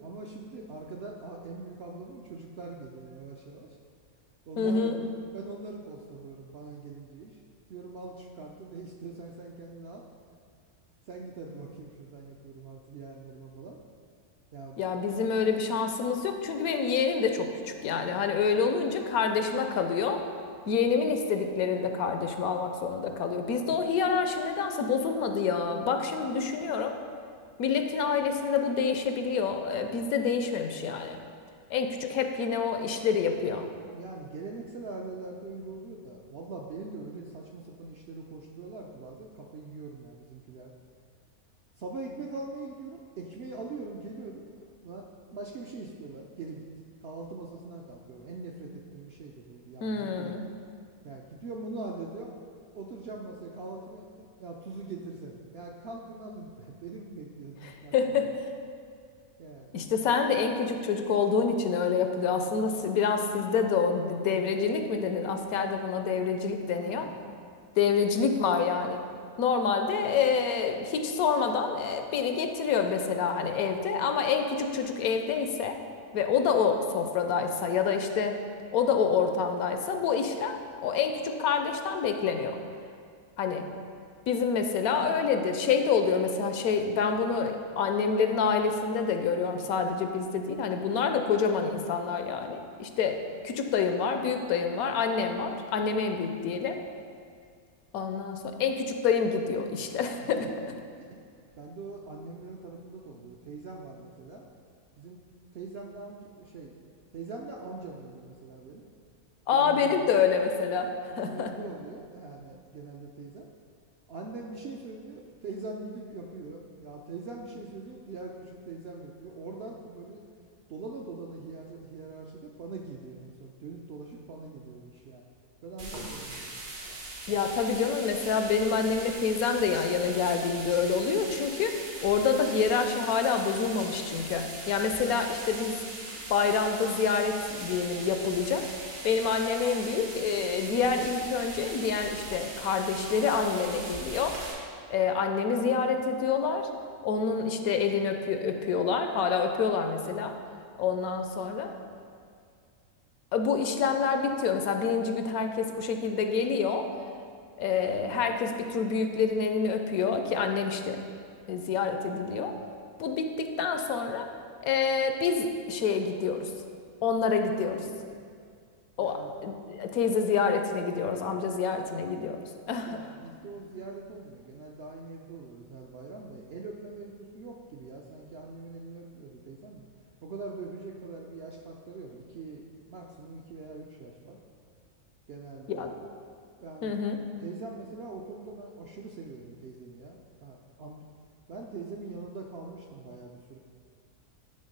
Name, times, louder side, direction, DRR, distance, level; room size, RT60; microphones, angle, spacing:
voice 1, 0.0-3.8 4.5-7.4 7.7-10.0 11.1-13.8 14.5-14.8 33.9-40.7 41.8-44.5 44.8-46.6 47.0-50.4 51.0-52.3 52.7-58.2 59.4-59.7 66.6-67.1 100.2-100.7 101.0-101.2 101.6-104.5 105.0-105.2 105.5-106.7 107.1-108.9 109.5-110.1 110.8-113.5 114.1-120.2 120.7-125.2 125.6-126.6 127.3-127.4 168.1-168.2 169.0-169.3 172.8-179.8 180.2-184.4 185.3-185.9 186.6-186.9 187.4-191.0 191.5-193.6, right 3 dB, 65° right, 0 dB, 0.6 m, -42 dB
voice 2, 4.6-5.0 14.8-20.2 20.7-27.0 27.6-31.2 31.7-33.7 49.8-50.5 57.6-58.4 59.7-67.1 67.8-69.0 69.4-75.8 76.1-78.4 78.7-80.6 80.8-82.6 83.4-83.7 84.3-93.2 93.4-96.8 97.9-100.5 109.5-111.5 127.3-135.8 136.3-138.7 139.0-144.4 144.9-146.7 147.0-150.4 150.8-151.7 153.3-156.9 157.6-161.0 161.5-162.6 163.0-164.3 164.6-166.5 167.0-167.9 169.0-172.4 172.7-173.0 185.7-185.9 186.8-187.2, left 6 dB, 75° left, 6 dB, 1.1 m, -27 dB
sound 1, 125.8-144.5, right 2 dB, 80° right, 1.9 m, -41 dB
10.0 x 3.5 x 5.3 m, 2.2 s
omnidirectional pair, 1.6 m